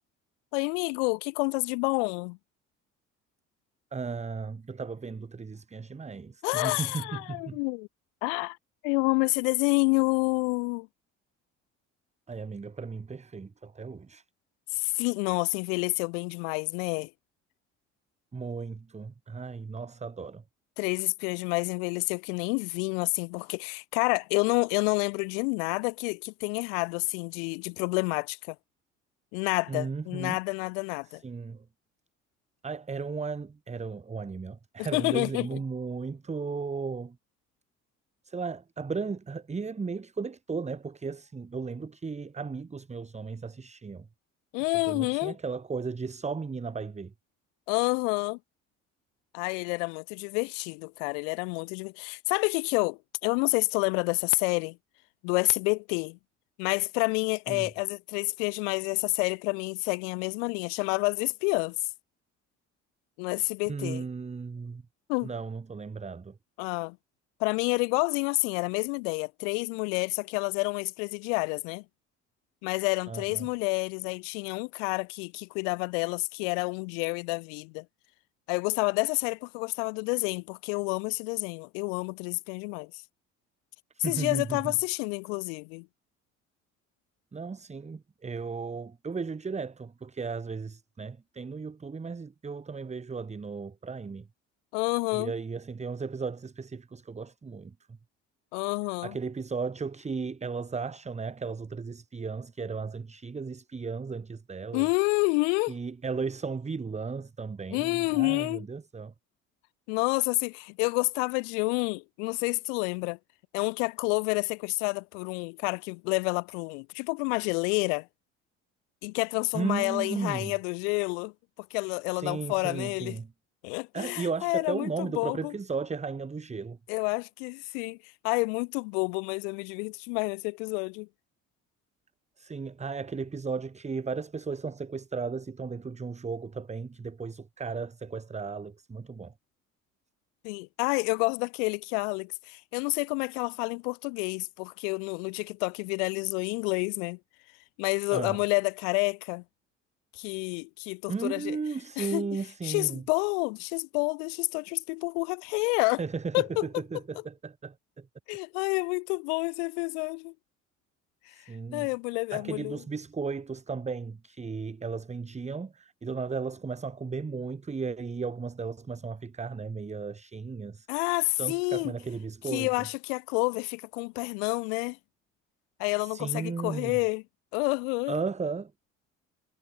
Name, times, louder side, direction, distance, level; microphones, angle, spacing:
voice 1, 0.5-2.4 6.4-7.9 8.2-8.6 8.8-10.9 14.7-17.1 20.8-28.6 29.3-31.2 34.8-35.6 44.5-45.3 47.7-48.4 49.3-54.8 55.2-56.2 56.6-61.8 63.2-64.0 65.1-65.3 66.6-67.0 67.4-71.8 72.6-77.8 78.5-83.0 84.1-85.9 94.7-95.3 98.5-99.2 104.7-105.7 107.7-108.6 109.9-113.2 113.5-118.1 119.0-121.3 121.7-123.2 123.6-125.5 126.9-128.0 128.2-131.1 140.4-147.2 147.8-149.4 150.1-151.6 152.0-152.3 152.6-156.0 156.3-156.7 158.3-160.3 161.7-162.8 170.9-171.9 172.5-175.0 175.8-177.2 177.5-178.2, left 36 dB, 75° left, 0.7 m, -29 dB
voice 2, 3.9-7.6 12.3-14.2 18.3-20.4 29.7-30.4 31.0-31.6 32.6-37.2 38.2-44.1 44.7-47.1 57.5-57.7 63.7-64.8 65.2-66.4 73.1-73.5 83.9-84.7 87.3-94.3 95.1-97.7 99.0-104.9 105.7-109.1 119.5-120.5 122.1-123.3 123.9-126.8 132.4-139.3 148.1-148.4 151.1-153.0 156.0-158.1 161.3-161.9 162.3-170.9 171.4-172.9 176.0-177.0 178.1-178.7, right 5 dB, 20° right, 1.0 m, -35 dB
hypercardioid pair, 60°, 36 cm